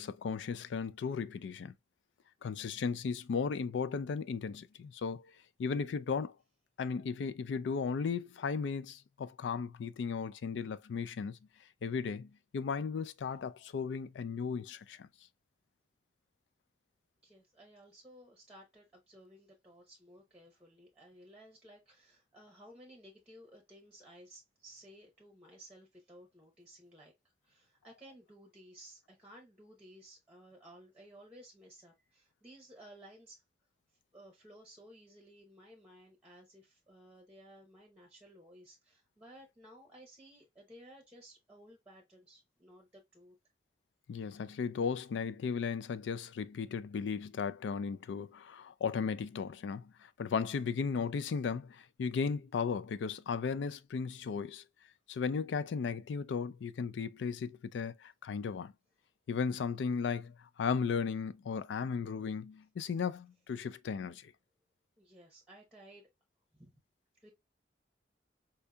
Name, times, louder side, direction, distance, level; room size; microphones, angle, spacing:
voice 1, 0.0-1.7 2.4-5.3 5.6-6.3 6.8-11.4 11.8-15.1 44.1-54.6 55.1-58.7 59.3-64.3, left 5 dB, 80° left, 0.3 m, -36 dB
voice 2, 17.2-27.1 27.4-33.4 34.1-43.3 65.0-66.1 66.5-66.7 67.2-67.3, right 1 dB, 5° right, 0.8 m, -56 dB
4.4 x 2.7 x 2.2 m
head